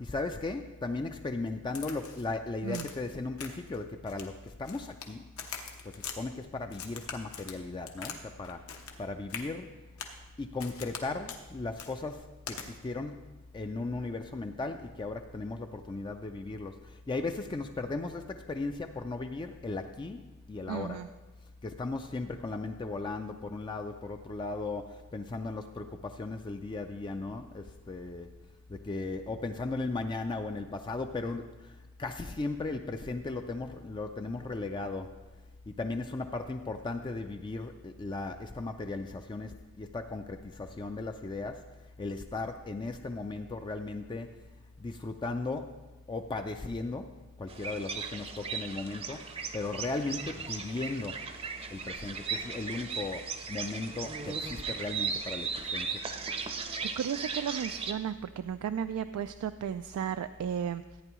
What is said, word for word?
Y ¿sabes qué? También experimentando lo, la, la idea que te decía en un principio, de que para los que estamos aquí, pues se supone que es para vivir esta materialidad, ¿no? O sea, para, para vivir y concretar las cosas que existieron en un universo mental y que ahora tenemos la oportunidad de vivirlos. Y hay veces que nos perdemos de esta experiencia por no vivir el aquí y el ahora. Uh-huh. Que estamos siempre con la mente volando por un lado y por otro lado, pensando en las preocupaciones del día a día, ¿no? Este, de que, o pensando en el mañana o en el pasado, pero casi siempre el presente lo tenemos, lo tenemos relegado. Y también es una parte importante de vivir la, esta materialización y esta concretización de las ideas, el estar en este momento realmente disfrutando o padeciendo, cualquiera de las dos que nos toque en el momento, pero realmente viviendo el presente, que es el único momento que existe realmente para la existencia. Qué curioso que lo mencionas, porque nunca me había puesto a pensar, eh,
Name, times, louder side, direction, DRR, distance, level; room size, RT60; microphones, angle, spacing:
voice 1, 0.0-5.2 6.2-8.6 9.0-9.7 10.4-12.2 12.5-13.2 13.5-16.7 17.1-20.2 20.5-21.0 21.6-28.3 28.7-31.4 32.0-35.1 35.8-39.5 39.8-41.6 42.0-44.3 44.8-45.7 46.1-47.1 47.4-49.2 49.5-51.2 51.7-53.2 53.5-55.5 55.7-55.9, left 3 dB, 20° left, 6 dB, 0.4 m, -36 dB
Crack, 1.7-2.3 2.7-3.1 3.4-3.8 4.1-5.1 5.4-6.2 6.7-8.2 8.4-9.0 9.3-9.5 10.0-10.2 10.6-11.0 11.3-11.4 11.8-11.9 12.5-12.7, left 6 dB, 75° left, 1.1 m, -42 dB
voice 2, 20.7-21.1 57.0-60.8, right 8 dB, 80° right, 11 dB, 0.3 m, -34 dB
sound 1, 47.5-57.9, right 5 dB, 25° right, 0.6 m, -37 dB
14.0 x 9.1 x 3.0 m, 1.2 s
head